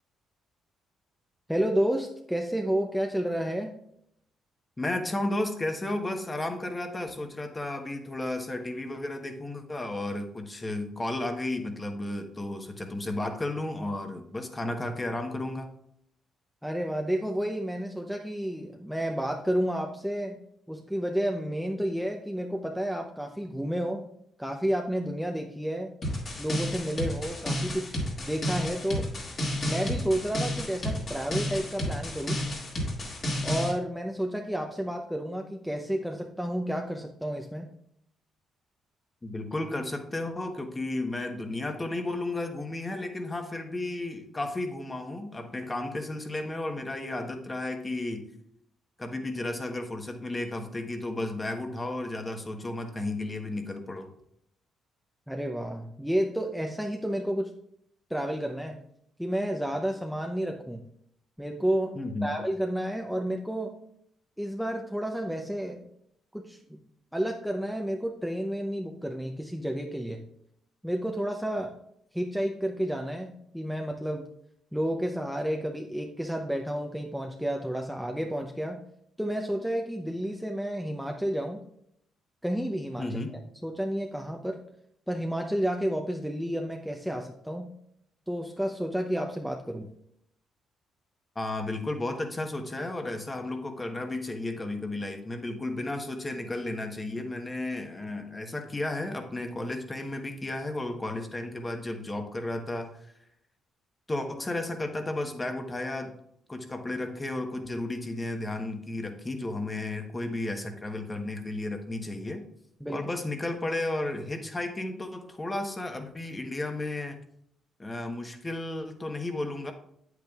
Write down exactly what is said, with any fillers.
Hello दोस्त, कैसे हो? क्या चल रहा है? मैं अच्छा हूँ दोस्त। कैसे हो? बस आराम कर रहा था, सोच रहा था अभी थोड़ा सा टीवी वगैरह देखूंगा और कुछ कॉल आ गई मतलब, तो सोचा तुमसे बात कर लूं और बस खाना खा के आराम करूंगा। अरे वाह, देखो वही मैंने सोचा कि मैं बात करूंगा आपसे। उसकी वजह मेन तो ये है कि मेरे को पता है आप काफ़ी घूमे हो, काफ़ी आपने दुनिया देखी है, लोगों से मिले हो, काफ़ी कुछ देखा है। तो मैं भी सोच रहा था कुछ ऐसा ट्रैवल टाइप का प्लान करूं, और मैंने सोचा कि आपसे बात करूंगा कि कैसे कर सकता हूँ, क्या कर सकता हूँ इसमें। बिल्कुल कर सकते हो, क्योंकि मैं दुनिया तो नहीं बोलूंगा घूमी है, लेकिन हाँ फिर भी काफी घूमा हूँ अपने काम के सिलसिले में। और मेरा ये आदत रहा है कि कभी भी जरा सा अगर फुर्सत मिले एक हफ्ते की, तो बस बैग उठाओ और ज्यादा सोचो मत, कहीं के लिए भी निकल पड़ो। अरे वाह, ये तो ऐसा ही तो मेरे को कुछ ट्रैवल करना है कि मैं ज़्यादा सामान नहीं रखूं। मेरे को हम्म। ट्रैवल करना है, और मेरे को इस बार थोड़ा सा वैसे कुछ अलग करना है। मेरे को ट्रेन वेन नहीं बुक करनी है किसी जगह के लिए। मेरे को थोड़ा सा हिच हाइक करके जाना है कि मैं मतलब लोगों के सहारे कभी एक के साथ बैठा हूँ, कहीं पहुँच गया, थोड़ा सा आगे पहुँच गया। तो मैं सोचा है कि दिल्ली से मैं हिमाचल जाऊँ, कहीं भी हिमाचल हम्म। में, सोचा नहीं है कहाँ पर। पर हिमाचल जाके वापस दिल्ली अब मैं कैसे आ सकता हूँ, तो उसका सोचा कि आपसे बात करूँ। हाँ बिल्कुल, बहुत अच्छा सोचा है और ऐसा हम लोग को करना भी चाहिए कभी कभी लाइफ में। बिल्कुल बिना सोचे निकल लेना चाहिए। मैंने अ, ऐसा किया है, अपने कॉलेज टाइम में भी किया है, और कॉलेज टाइम के बाद जब जॉब कर रहा था तो अक्सर ऐसा करता था। बस बैग उठाया, कुछ कपड़े रखे और कुछ जरूरी चीजें ध्यान की रखी जो हमें कोई भी ऐसा ट्रैवल करने के लिए रखनी चाहिए, और बिल्कुल। बस निकल पड़े। और हिच हाइकिंग तो थोड़ा सा अभी इंडिया में अ, मुश्किल तो नहीं बोलूंगा,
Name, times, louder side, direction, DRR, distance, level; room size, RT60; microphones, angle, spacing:
voice 1, 1.5-3.7 16.6-20.4 20.7-24.1 24.4-25.9 26.4-27.9 28.2-29.1 29.6-32.4 33.4-37.7 55.3-57.5 58.1-58.8 59.2-60.8 61.4-63.8 64.4-65.8 66.3-66.8 67.1-70.2 70.8-71.7 72.1-74.2 74.7-78.8 79.2-81.6 82.4-83.1 83.6-84.6 85.1-87.7 88.3-89.9 112.8-113.0, equal, ahead, 2 dB, 0.7 m, -31 dB
voice 2, 4.8-15.7 39.2-48.3 49.0-54.1 61.9-62.3 83.0-83.3 91.3-102.9 104.1-106.1 106.5-112.4 112.9-117.2 117.8-119.7, left 2 dB, 20° left, 5 dB, 1.1 m, -33 dB
sound 1, 26.0-33.7, left 1 dB, 50° left, 2.2 m, -31 dB
8.7 x 8.1 x 2.4 m, 0.72 s
cardioid pair, 90°, 0 cm